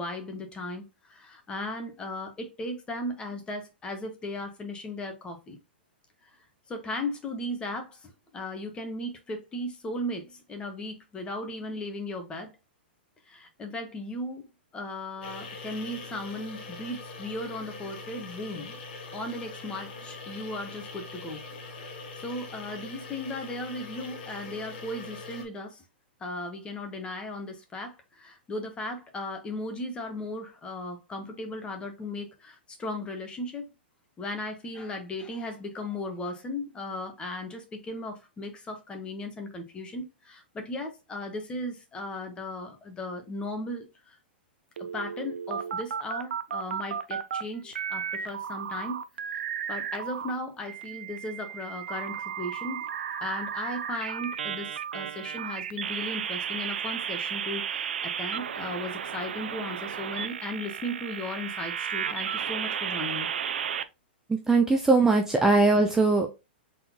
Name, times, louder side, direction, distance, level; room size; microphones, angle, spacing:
voice 1, 0.0-5.6 6.2-6.3 6.7-12.5 13.3-14.5 14.7-18.8 19.1-21.4 21.7-25.8 26.2-33.7 34.2-44.2 44.8-49.4 49.7-52.9 53.2-63.3 65.0-65.1, left 1 dB, 15° left, 1.1 m, -36 dB
sound 1, 15.2-25.4, left 3 dB, 60° left, 1.4 m, -42 dB
sound 2, 44.8-47.4 47.7-50.3 50.7-63.8, right 8 dB, 80° right, 0.5 m, -34 dB
voice 2, 64.3-66.3, right 3 dB, 10° right, 0.5 m, -21 dB
3.8 x 3.8 x 2.9 m
hypercardioid pair, 130°, 6 cm